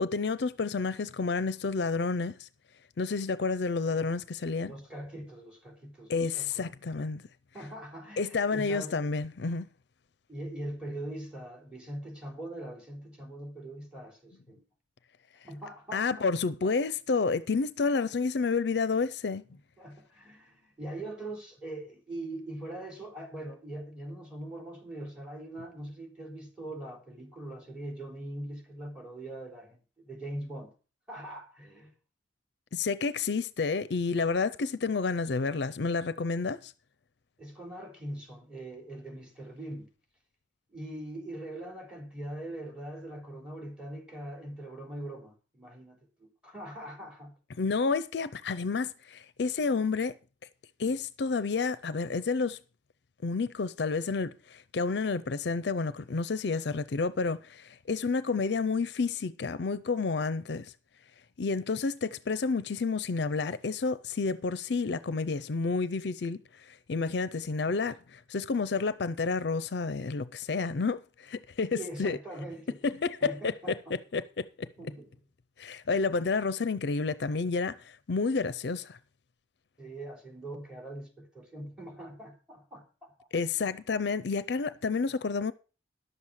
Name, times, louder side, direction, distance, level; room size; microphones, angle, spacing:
voice 1, 0.0-2.5 3.0-4.7 6.1-7.2 8.2-9.7 15.9-19.4 32.7-36.7 47.6-50.1 50.8-52.6 53.2-60.7 61.4-72.2 72.8-74.7 75.6-79.0 83.3-85.5, left 4 dB, 60° left, 0.5 m, -30 dB
voice 2, 4.7-6.5 7.5-9.1 10.3-14.6 15.4-16.2 16.6-16.7 19.8-30.7 31.1-31.9 37.4-39.9 40.7-47.4 71.8-72.8 73.2-74.0 74.8-75.1 79.8-83.3, right 1 dB, 5° right, 3.6 m, -42 dB
11.0 x 7.3 x 6.3 m
head